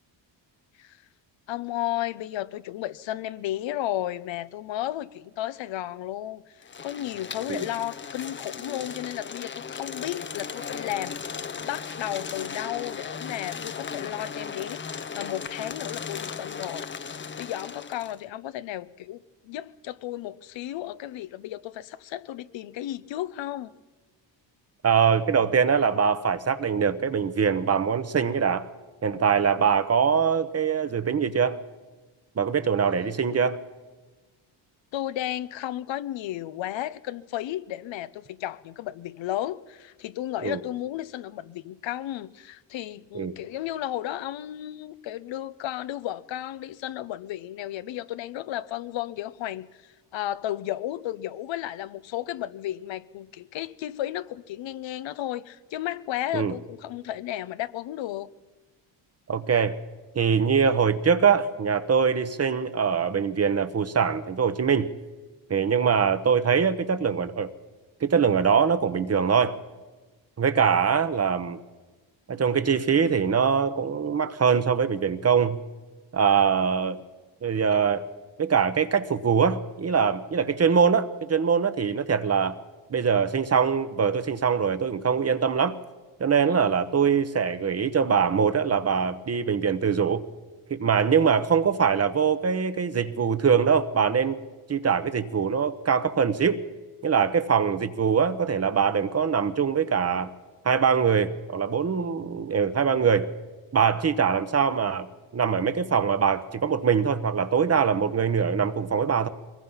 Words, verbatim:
Ông ơi, bây giờ tôi chuẩn bị sinh em bé rồi mà tôi mới vừa chuyển tới Sài Gòn luôn. Có nhiều thứ để lo kinh khủng luôn cho nên là bây giờ tôi không biết là tôi phải làm bắt đầu từ đâu để mà tôi có thể lo cho em bé. Và một tháng nữa là tôi đi sinh rồi. Bây giờ ông có con rồi thì ông có thể nào kiểu giúp cho tôi một xíu ở cái việc là bây giờ tôi phải sắp xếp tôi đi tìm cái gì trước không? Ờ, cái đầu tiên đó là bà phải xác định được cái bệnh viện bà muốn sinh cái đã. Hiện tại là bà có cái dự tính gì chưa? Bà có biết chỗ nào để đi sinh chưa? Tôi đang không có nhiều quá cái kinh phí để mà tôi phải chọn những cái bệnh viện lớn, thì tôi nghĩ là tôi Ừ. muốn đi sinh ở bệnh viện công. Thì ừ, Ừ. kiểu giống như là hồi đó ông kiểu đưa con đưa vợ con đi sinh ở bệnh viện nào vậy, bây giờ tôi đang rất là phân vân giữa Hoàng à, Từ Dũ Từ Dũ với lại là một số cái bệnh viện mà kiểu cái chi phí nó cũng chỉ ngang ngang đó thôi, chứ mắc quá là tôi cũng Ừ. không thể nào mà đáp ứng được. Ok. Thì như hồi trước á, nhà tôi đi sinh ở bệnh viện Phụ sản thành phố Hồ Chí Minh. Thì nhưng mà tôi thấy cái chất lượng ở cái chất lượng ở đó nó cũng bình thường thôi. Với cả là trong cái chi phí thì nó cũng mắc hơn so với bệnh viện công. à, Bây giờ với cả cái cách phục vụ á, ý là ý là cái chuyên môn á cái chuyên môn á thì nó thiệt là bây giờ sinh xong, vợ tôi sinh xong rồi tôi cũng không yên tâm lắm, cho nên là là tôi sẽ gợi ý cho bà. Một á, là bà đi bệnh viện tự chủ, mà nhưng mà không có phải là vô cái cái dịch vụ thường đâu, bà nên chi trả cái dịch vụ nó cao cấp hơn xíu. Nghĩa là cái phòng dịch vụ á, có thể là bà đừng có nằm chung với cả hai ba người hoặc là bốn ừ, hai ba người. Bà chi trả làm sao mà nằm ở mấy cái phòng mà bà chỉ có một mình thôi, hoặc là tối đa là một người nữa nằm cùng phòng với bà thôi.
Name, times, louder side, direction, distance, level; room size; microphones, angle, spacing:
voice 1, 1.5-11.2 11.6-16.9 17.4-23.7 34.9-58.3, left 13 dB, 70° left, 0.9 m, -33 dB
sound 1, 6.6-18.2, left 6 dB, 25° left, 0.7 m, -37 dB
voice 2, 24.8-28.7 29.0-31.6 32.4-33.6 40.4-40.6 43.1-43.3 56.3-56.5 59.3-59.8 60.1-64.9 65.5-67.5 68.0-69.6 70.4-71.6 72.3-75.6 76.1-77.0 77.4-78.1 78.4-82.6 82.9-85.8 86.2-90.2 90.7-94.4 94.7-96.6 97.0-100.3 100.6-103.3 103.7-105.1 105.3-109.3, right 6 dB, 30° right, 1.1 m, -23 dB
23.0 x 20.5 x 5.7 m
cardioid pair, 110°, 46 cm